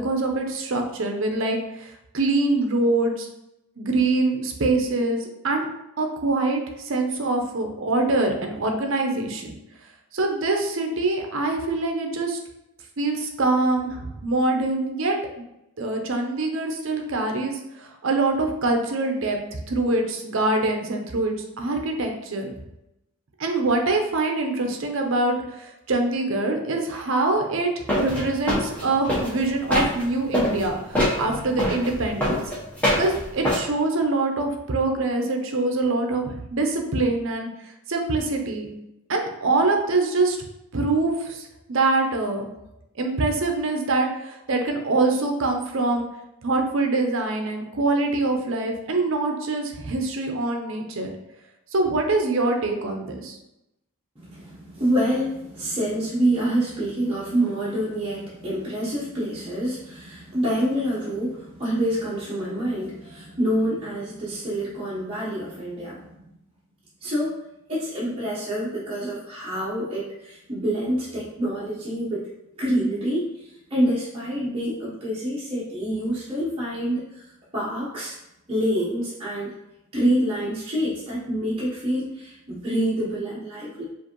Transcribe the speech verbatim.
because of its structure with like clean roads, green spaces, and a quiet sense of uh, order and organization. So this city, I feel like it just feels calm, modern, yet uh, Chandigarh still carries a lot of cultural depth through its gardens and through its architecture. And what I find interesting about Chandigarh is how it represents a vision of new India after the independence. Because it shows a lot of progress, it shows a lot of discipline and simplicity. And all of this just proves that uh, impressiveness that that can also come from thoughtful design and quality of life and not just history on nature. So what is your take on this? Well, since we are speaking of modern yet impressive places, Bangalore always comes to my mind, known as the Silicon Valley of India. So it's impressive because of how it blends technology with greenery, and despite being a busy city, you still find parks, lanes, and tree lined streets that make it feel breathable and lively.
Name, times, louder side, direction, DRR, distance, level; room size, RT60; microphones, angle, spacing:
voice 1, 0.0-3.3 3.8-5.7 6.0-9.6 10.1-12.4 13.0-15.2 15.8-22.5 23.4-32.4 32.9-38.7 39.1-40.4 40.7-42.5 43.0-46.1 46.4-51.1 51.7-53.4, right 2 dB, 60° right, 3 dB, 0.6 m, -24 dB
sound 1, 27.9-30.0 30.3-33.6, left 1 dB, 5° left, 0.8 m, -24 dB
voice 2, 54.1-66.3 67.0-67.4 67.7-72.3 72.6-78.2 78.5-79.5 79.9-83.8, right 1 dB, 25° right, -9 dB, 0.9 m, -27 dB
4.7 x 2.6 x 3.0 m, 0.87 s
head